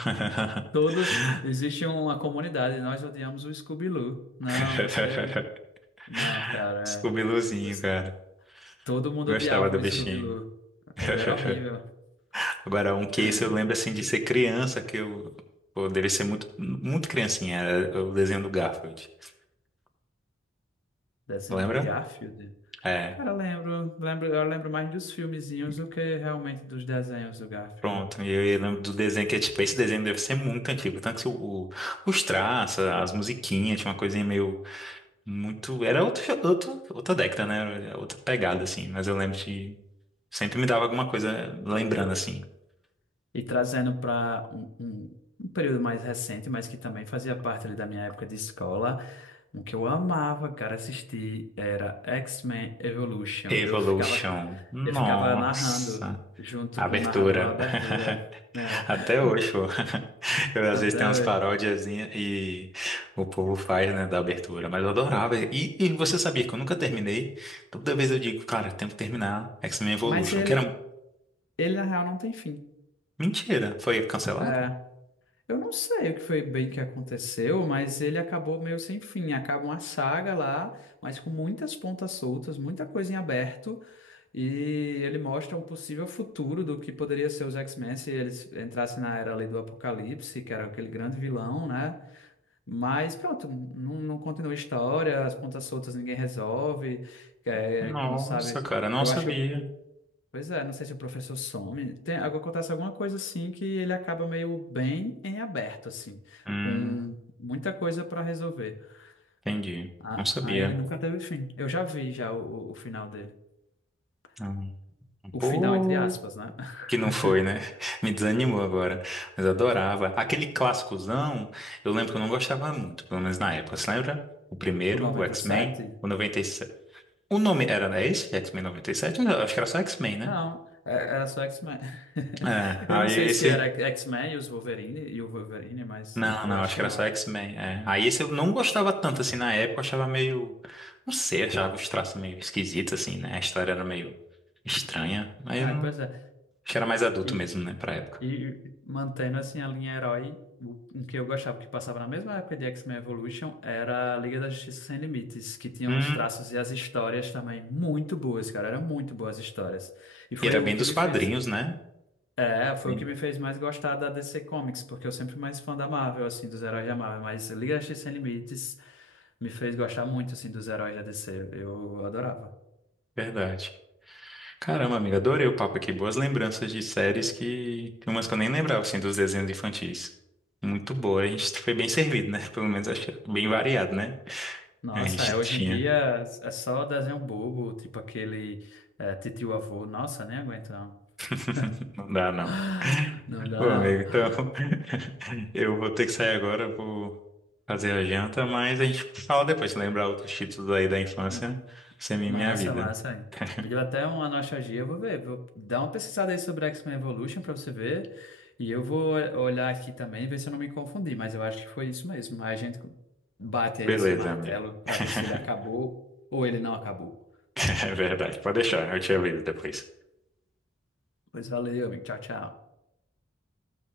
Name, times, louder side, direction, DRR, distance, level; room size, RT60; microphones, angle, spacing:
voice 1, 0.0-0.6 0.9-1.4 4.5-5.4 6.0-8.1 8.5-8.7 9.3-10.3 11.0-11.6 12.3-15.2 15.8-19.3 21.5-21.9 22.8-23.2 27.8-35.0 35.3-39.8 40.3-42.4 53.5-56.2 56.8-58.2 58.5-70.7 73.2-74.5 97.8-99.6 106.5-107.1 109.5-109.9 110.1-110.7 114.4-114.7 115.4-116.2 116.9-124.2 124.6-125.7 126.0-126.6 127.3-130.3 132.4-133.6 136.2-144.1 144.6-146.0 146.7-148.0 155.9-156.2 160.4-161.8 162.9-163.0 173.2-173.7 174.1-180.1 180.6-184.6 184.9-185.8 191.2-191.7 192.0-192.5 192.8-193.1 193.4-197.1 197.7-202.9 203.3-203.6 213.9-214.5 214.9-215.4 217.6-219.8, equal, ahead, 4 dB, 0.8 m, -28 dB
voice 2, 0.7-5.3 6.1-7.1 7.6-7.8 8.9-10.5 11.0-11.8 13.2-13.6 21.3-22.5 23.2-28.0 43.3-45.1 45.4-54.2 54.8-56.0 56.4-58.2 58.5-59.3 60.7-61.3 70.0-70.6 71.6-72.7 74.4-74.7 75.5-92.3 92.7-98.6 99.0-99.4 100.3-109.1 110.0-113.3 115.3-117.3 124.9-125.9 130.2-130.6 130.9-136.2 136.5-137.0 145.6-146.2 147.2-147.4 148.2-161.2 162.4-169.1 169.4-172.5 184.8-190.9 191.5-191.7 192.4-194.4 201.3-201.4 202.3-203.2 203.6-213.0 213.4-216.0 216.3-217.1 221.3-222.5, left 2 dB, 75° left, 7 dB, 0.8 m, -31 dB
14.5 x 7.2 x 2.6 m, 0.86 s
head